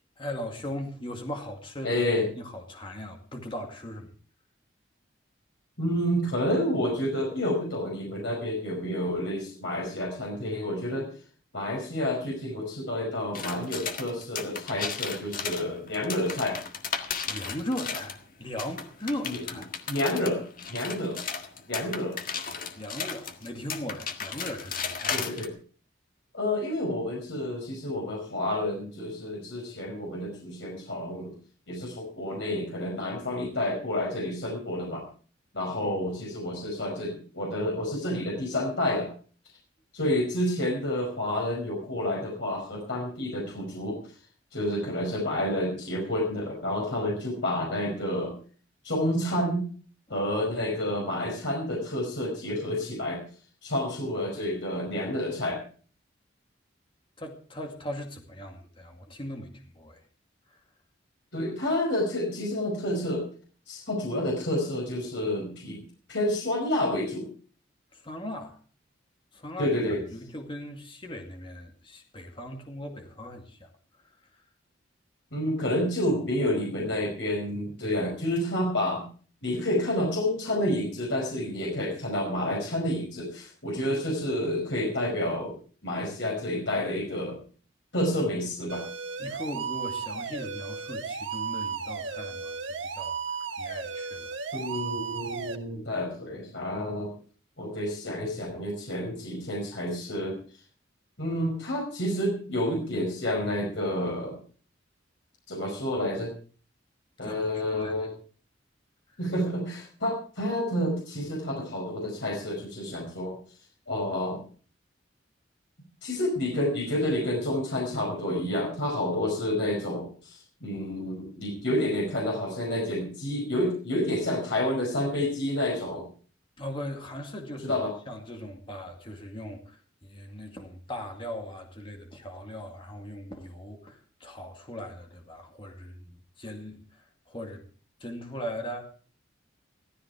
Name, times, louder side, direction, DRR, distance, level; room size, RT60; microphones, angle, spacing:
voice 1, 0.2-2.0 2.3-4.1 17.3-19.7 22.8-25.3 35.8-35.9 57.2-60.0 60.5-60.6 67.9-68.6 69.3-69.7 70.1-74.4 89.2-94.4 107.2-108.1 109.1-109.2 126.6-127.8 128.1-137.6 138.0-138.9, left 1 dB, 25° left, 3 dB, 2.3 m, -39 dB
voice 2, 1.8-2.2 5.8-11.1 11.5-16.6 19.2-19.4 19.9-20.4 20.7-21.2 21.7-22.2 25.1-25.5 26.3-31.3 31.7-35.0 35.5-39.1 39.9-44.0 44.5-48.3 48.8-49.6 50.1-53.2 53.6-55.6 61.3-63.3 63.7-65.8 66.1-67.3 69.6-70.0 75.3-79.0 79.4-85.5 85.8-87.4 87.9-88.8 94.5-97.1 97.6-100.3 101.2-104.4 105.5-106.3 107.2-108.1 109.2-113.4 113.9-114.4 116.0-126.1 127.6-127.9, left 1 dB, 70° left, -1 dB, 5.1 m, -29 dB
sound 1, 13.3-18.2 18.6-25.5, left 6 dB, 45° left, 1.7 m, -35 dB
sound 2, 88.7-95.6, right 5 dB, 80° right, 1.6 m, -34 dB
15.5 x 14.5 x 4.6 m, 0.41 s
head